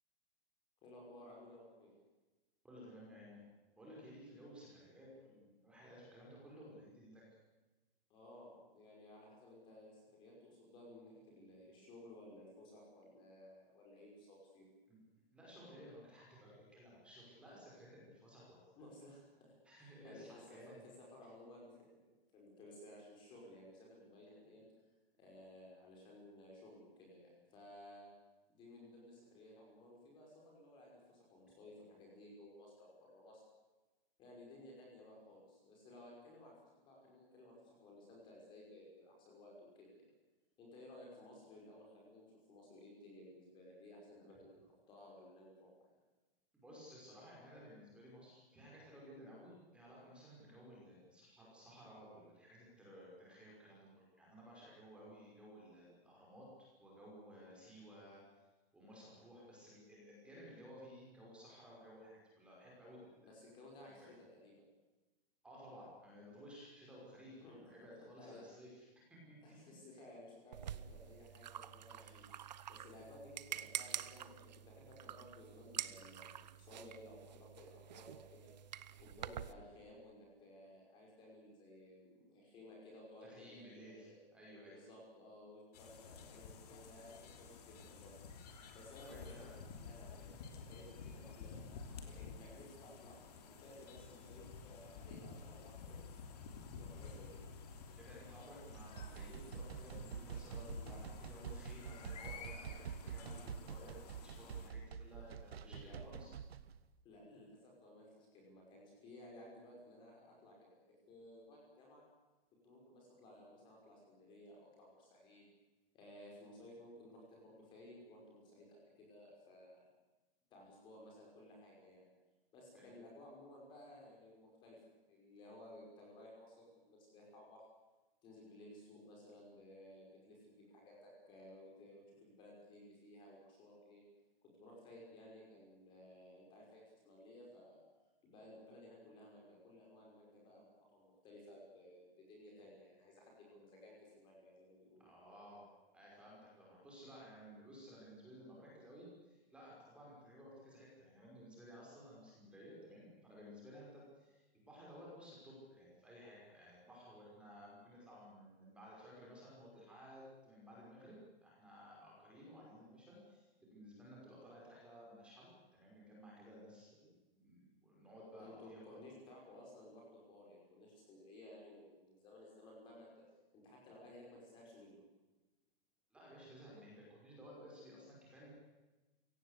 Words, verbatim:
ايه الاخبار؟ عامل ايه يا اخويا؟ كله تمام يا عيني. بقول لك ايه، ليك في جو السفريات والرحلات والكلام ده كله ولا ايه دنيتك؟ اه يعني على حسب، انت السفريات تقصد بقى من ناحية ال- الشغل ولا الفسح ولا ولا ايه بالظبط فيهم؟ لا شغل ايه يا راجل، حد بقى بيتكلم على الشغل؟ لا السفريات الفسح والله. مصر. يعني اسمع السفر الكلام. السفر عموما انت بت- عشان الشغل، يعني مسافر دبي حاليا آه علشان شغل وكده يعني. ف دي من ضمن السفريات عموما، وفي بقى السفر اللي هو العادي، الفسح والمصايف والحاجات دي جوه مصر او بره مصر. يعني دنيا تانية بقى خالص. بس لو هنتكلم على الفسح بقى، خلينا نتكلم على الفسح ونستمتع ازاي ب- بأحسن وقت وكده يعني. انت ايه رأيك في مصر الأول؟ خلينا نشوف في مصر ايه الدنيا بالنسبة لك، ايه أحسن أماكن رحتها ولا ناوي تروحها يعني. بص الصراحه يعني انا بالنسبه لي مصر في حاجات حلوه جدا قوي ليها علاقه مثلا بجو الصحراء الصحراء والحاجات التر- التاريخيه والكلام ده كله. يعني انا بعشق جو قوي جو ال- الاهرامات وجو سيوه ومرسى مطروح. بس ال- ال- الجانب اللي هو فيه جو الصحراء وجو الحاجات دي كلها بحب قوي ال- بس الجو ده عايز الاجواء دي. شتاء تقريبا. اه طبعا، آه، ده وش شتاء وخريف، ابعد خالص عن ايوه. الصيف. في الصيف مش هتعرف تحضر اي حاجة والجو هيبوظ. بس الاجواء دي بحبها جدا. انا كنت هناك اصلا برضو زمان في في سعودية، لو حضرت الاهرامات وكده. والجو بتاع الخيام، وانك ت- عارف تعمل زي خيمة كده وتقعد تخييم بالليل، بالليل. ايوه ايوه. بالظبط اه، وتقعد تتخيم وكده، ده كان جامد جدا برضه. بس انا بحب بحبها كسفرية لطيفة كده، انك تطلع البحر وتاخد مثلا يوم تقعد عليه على البحر كده، تبقى جميلة. فكرة البحر مع خيم برضه بالليل مثلا، مع جو خيمة ونقعد بقى على التجمع الصغير والبيتش بار والحاجات دي كلها، فكرة فشخ يعني لا خالص. لا للأسف ما عملتش كده، ما كانش فيه يعني عندي الوقت إن أنا أطلع كده في وقت الجامعة. كنت ممكن بس أطلع، لو مثلا أطلع اسكندرية أو أطلع بورسعيد. آه، في المصايف ممكن رحت برضو فايد ورحت بورسعيد قبل كده، ف بتاع أسبوع مثلا كل حاجة يعني. بس كان ايوه الأجواء عموما بقى يعني مختلفة، اللي هو أنت رايح مصيف بتمارس سباحة وبحر. تنزل بالليل السوق مثلا، ب- بتلف تجيب حاجاتك، آه، وت- وتشوف البلد ايه اللي فيها ومشهورة بإيه. كنت بروح فايد يعني، كان آه، انت عارف فايد في اسماعيلية. فالبلد البلد هناك كلها مانجا، كل انواع المانجا بقى بأطعم مختلفة، ب- بدنيا تانية يعني. عايز حد يكون مزاجنجي في المانجا زي ما بيقولوا. اه اي فهمتك طبعا. بص لا يعني انا بص انا بالنسبه لي لما بركز قوي، لا انت طبعا انت تقريبا رحت كذا حته. يعني انا بالنسبه لي اصلا انا من اسكندريه تمام، فانا بالنسبه لي انت البحر دوت بص التوب يعني في اي حاجه. يعني البحر واحنا ممكن نطلع من من بعد الفجر مثلا نقعد لحد من بعد المغرب، احنا مأجرين وقاعدين يا باشا. بالنسبه لنا بتبقى طلعت رحله ملهاش حل تمام. بنجمع كده الناس ونقعد بقى وانتوا نقضيها يوم. الكورنيش بتاعكم اصلا لوحده حوار يعني. كورنيش اسكندرية يعني من زمن الزمن، مهما انت انت حتى لو اهلك ما تزهقش منه. لا يا باشا تزهق من ايه؟ ده الكورنيش دوت بس اصلا كفايه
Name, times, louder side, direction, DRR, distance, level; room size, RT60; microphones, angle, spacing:
voice 1, 0.8-1.9 8.1-14.7 18.8-24.6 25.2-28.1 28.5-33.4 34.2-40.0 40.6-45.9 63.2-64.5 67.4-67.7 68.2-68.4 69.4-72.3 72.7-74.4 74.6-78.5 79.0-84.2 84.6-88.1 88.7-89.4 89.6-91.6 92.0-96.2 96.8-97.4 100.8-101.0 102.8-102.9 105.6-106.0 107.0-112.0 112.6-115.5 115.9-119.8 120.5-122.1 122.5-124.8 125.1-127.6 128.2-134.0 134.4-137.8 138.2-145.1 168.4-173.1 173.5-175.0, left 1 dB, 15° left, -1 dB, 5.5 m, -57 dB
voice 2, 2.6-3.5 3.8-7.2 14.9-15.0 15.3-18.9 19.6-20.8 46.5-58.2 58.7-63.3 63.8-64.1 65.4-68.8 69.1-69.4 71.9-72.4 72.9-73.0 83.2-84.8 89.0-89.6 97.9-106.3 122.7-122.9 145.0-145.7 145.9-168.9 176.1-178.5, equal, 5° right, -4 dB, 5.5 m, -56 dB
sound 1, 70.5-79.5, right 10 dB, 45° right, 1.0 m, -47 dB
sound 2, 85.7-104.7, left 5 dB, 40° left, 3.2 m, -52 dB
sound 3, 98.6-106.8, right 7 dB, 80° right, 1.4 m, -48 dB
30.0 x 18.0 x 8.3 m, 1.1 s
hypercardioid pair, 180°, 30 cm